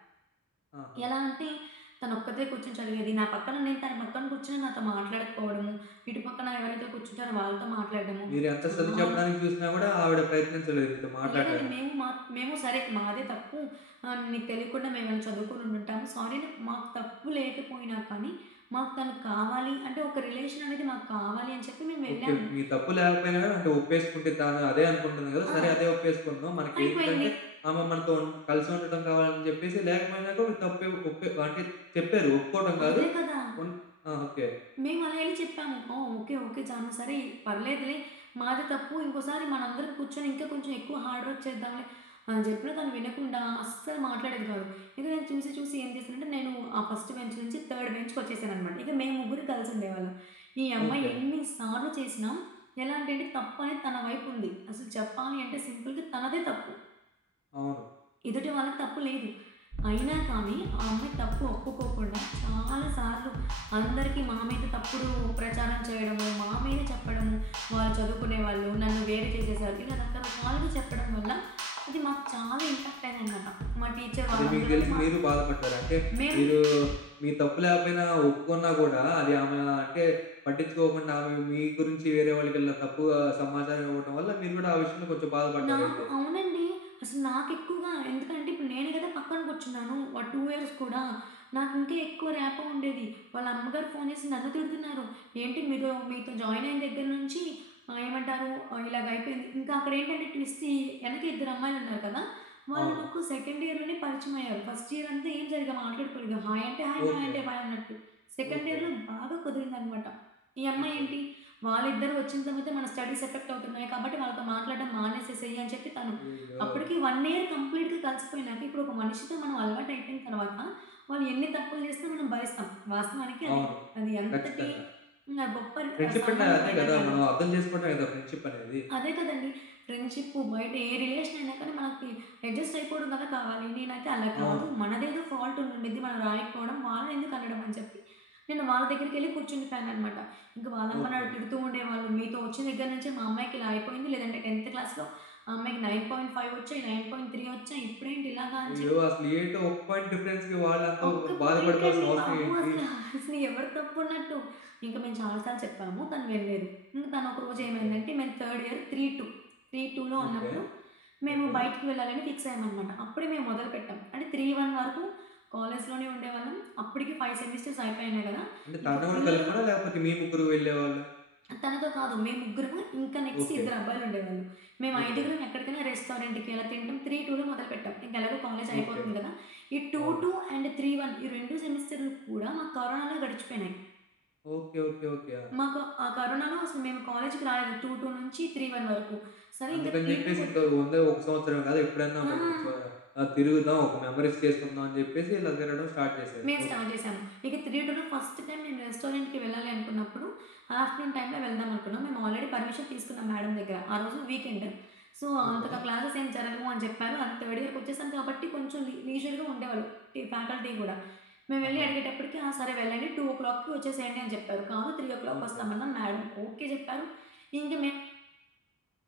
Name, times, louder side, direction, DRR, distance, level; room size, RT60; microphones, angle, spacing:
voice 1, 1.0-8.4 8.7-9.2 11.2-22.5 25.4-25.7 26.8-27.4 32.8-33.6 34.8-52.5 52.8-56.8 58.2-59.6 59.8-75.1 76.1-76.5 85.6-108.0 108.4-110.1 110.6-123.7 124.0-124.8 125.3-127.1 128.9-148.9 151.0-159.3 159.7-160.7 161.0-169.5 171.5-183.7 185.5-190.5 192.2-192.7 196.4-211.2 211.5-217.9, right 2 dB, 30° right, 2 dB, 0.4 m, -34 dB
voice 2, 8.3-11.6 22.1-27.2 27.6-31.7 31.9-33.1 33.6-33.7 34.0-34.5 50.8-51.1 57.5-57.8 74.3-76.0 76.3-76.9 77.2-80.2 80.5-85.9 102.7-102.9 107.0-107.4 108.5-108.8 116.2-116.8 123.4-123.8 124.3-124.8 126.0-128.8 134.3-134.6 140.9-141.3 148.7-152.8 157.8-157.9 160.2-160.6 161.5-161.6 168.7-171.1 173.3-173.7 174.9-175.2 178.7-179.0 180.0-180.1 184.4-185.5 189.7-192.9 193.2-196.7 205.7-205.8 215.3-215.4, left 3 dB, 45° left, 1 dB, 0.4 m, -29 dB
sound 1, 59.7-76.9, right 2 dB, 80° right, 0.6 m, -34 dB
5.9 x 3.0 x 2.5 m, 0.86 s
head